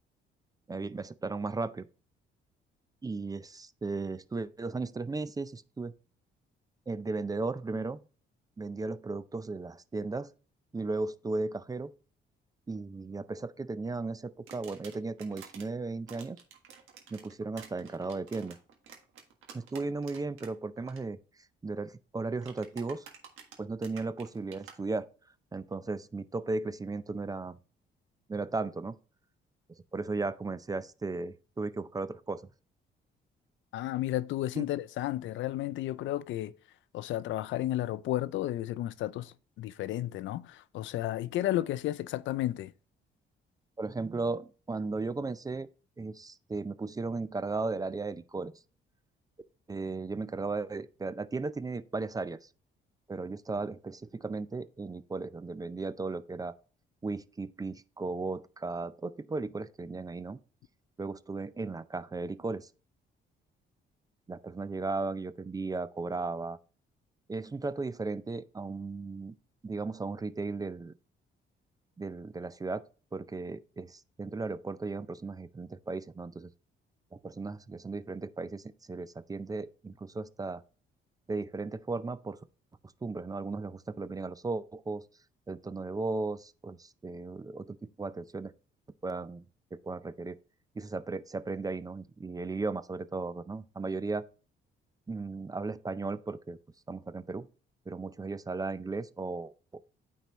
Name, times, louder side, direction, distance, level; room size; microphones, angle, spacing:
voice 1, 0.7-1.9 3.0-5.9 6.9-8.0 8.6-10.3 10.7-11.9 12.7-16.4 17.1-18.6 19.5-21.2 21.6-23.1 23.6-25.1 25.5-27.6 28.3-29.0 29.9-32.5 34.6-34.7 43.8-45.7 46.0-48.5 49.7-52.4 53.1-56.5 57.0-60.4 61.0-62.7 64.3-66.6 67.3-69.4 69.6-70.9 72.0-72.8 73.1-76.5 77.1-80.6 81.3-82.4 83.0-85.0 85.5-88.5 89.0-89.4 89.7-90.4 90.8-94.2 95.1-96.6 96.9-97.5 97.9-99.5, right 3 dB, 20° right, 0.4 m, -36 dB
sound 1, 14.5-15.6 16.1-20.5 20.8-21.0 22.4-24.7, right 7 dB, 85° right, 1.5 m, -50 dB
voice 2, 33.7-36.5 36.9-42.7, left 14 dB, 75° left, 0.4 m, -32 dB
9.0 x 4.3 x 3.1 m
cardioid pair, 90°, 20 cm